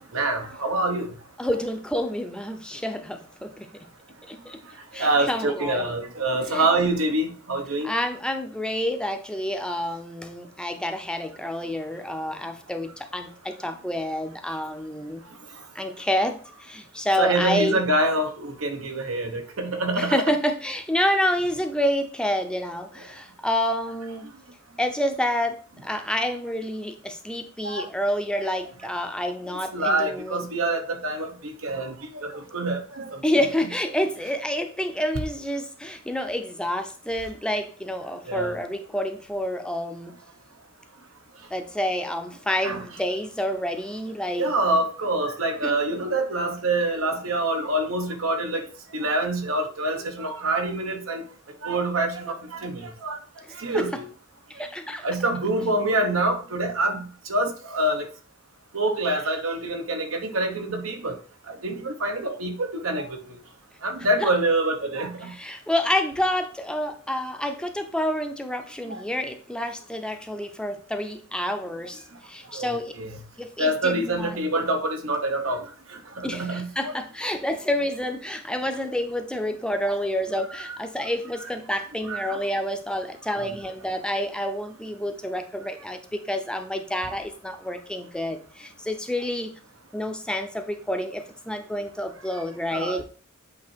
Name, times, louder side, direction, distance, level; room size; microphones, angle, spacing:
voice 1, 0.1-1.1 5.0-7.9 17.2-20.2 27.6-27.8 28.5-28.6 29.5-31.3 31.6-33.2 38.3-38.6 42.6-42.8 44.4-48.6 48.9-51.2 51.6-53.2 53.6-53.9 55.0-57.0 57.3-58.1 58.7-61.2 61.5-63.2 63.8-65.3 68.9-69.0 72.5-73.1 73.6-75.6 76.2-76.9 82.1-82.4 83.4-83.5 92.7-93.0, right 2 dB, 90° right, 1.1 m, -26 dB
voice 2, 1.4-3.9 4.3-4.6 4.9-5.8 6.4-6.7 7.8-15.2 15.7-17.8 20.0-24.3 24.8-30.5 33.2-40.1 41.5-44.5 45.6-45.7 53.5-54.0 54.5-55.1 64.2-64.3 65.2-72.0 72.3-72.9 73.4-74.4 76.2-89.5 89.9-93.0, left 1 dB, 5° left, 0.6 m, -28 dB
8.3 x 2.8 x 4.5 m
head